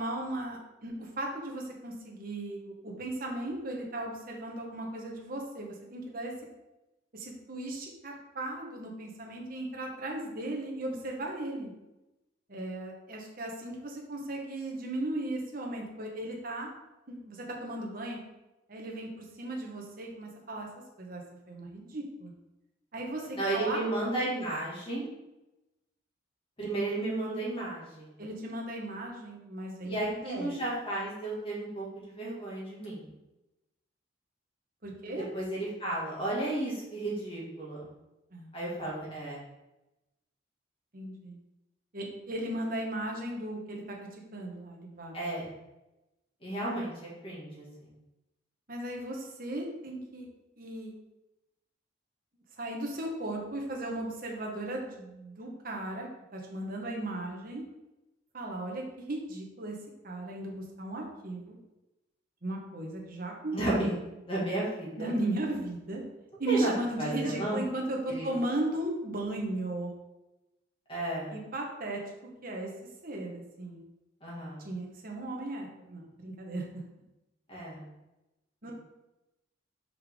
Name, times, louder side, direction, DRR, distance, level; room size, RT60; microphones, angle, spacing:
voice 1, 0.0-6.3 7.1-11.7 12.5-16.7 17.1-18.2 18.7-20.7 21.0-21.2 21.5-22.3 22.9-23.9 28.2-30.6 34.8-35.3 38.3-38.5 40.9-41.4 41.9-43.8 44.1-45.1 48.7-50.3 50.6-50.9 52.6-57.7 58.3-59.8 60.0-61.6 62.4-63.5 63.9-64.0 65.0-66.0 66.4-69.9 71.3-72.0 72.4-72.7 73.0-73.8 74.6-76.6 78.6-78.7, right 1 dB, 50° right, 0 dB, 1.4 m, -36 dB
voice 2, 23.4-25.0 26.6-28.2 29.9-33.1 35.3-37.9 38.5-39.4 45.1-45.5 46.4-46.9 47.2-47.7 63.5-64.0 64.3-65.1 66.5-66.7 67.0-67.6 68.1-68.3 70.9-71.3 74.2-74.6 77.5-77.8, right 2 dB, 30° left, -6 dB, 2.2 m, -33 dB
5.6 x 5.2 x 3.7 m, 0.97 s
head